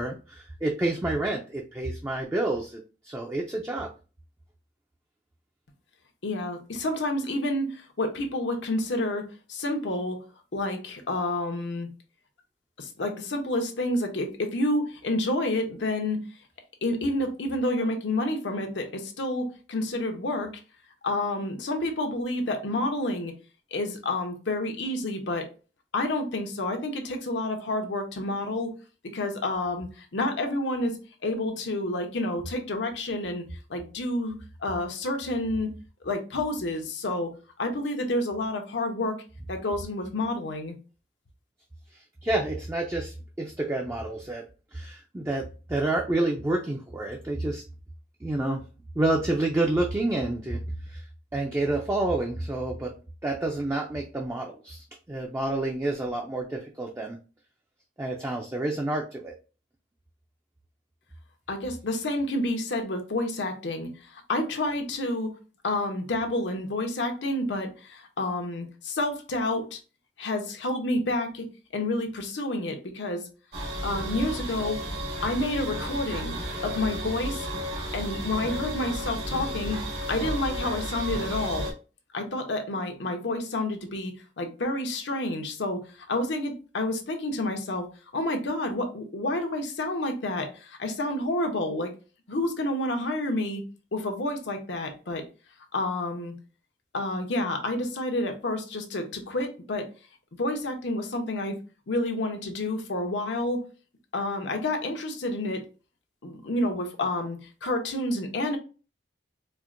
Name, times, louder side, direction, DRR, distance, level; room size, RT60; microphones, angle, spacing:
voice 1, 0.0-3.9 41.9-44.4 44.7-47.6 48.2-48.6 49.0-50.6 50.9-51.0 51.3-52.9 53.2-57.2 58.0-59.3, right 2 dB, 15° right, 0 dB, 0.3 m, -29 dB
voice 2, 6.2-10.2 10.5-11.9 12.8-16.2 16.8-20.5 21.0-23.3 23.7-25.5 25.9-28.7 29.1-33.4 33.7-35.7 36.0-37.3 37.6-39.2 39.5-40.8 61.5-65.4 65.6-69.8 70.2-71.5 71.7-73.3 73.8-74.8 75.2-76.4 76.6-77.5 77.9-81.7 82.1-85.8 86.1-87.9 88.1-91.9 92.3-93.6 93.9-95.2 95.7-96.3 96.9-99.9 100.4-101.6 101.9-103.6 104.1-105.6 106.2-108.6, left 1 dB, 85° left, 4 dB, 0.8 m, -29 dB
sound 1, 73.5-81.7, equal, 75° right, 1.4 m, -33 dB
4.3 x 2.1 x 2.5 m, 0.34 s
head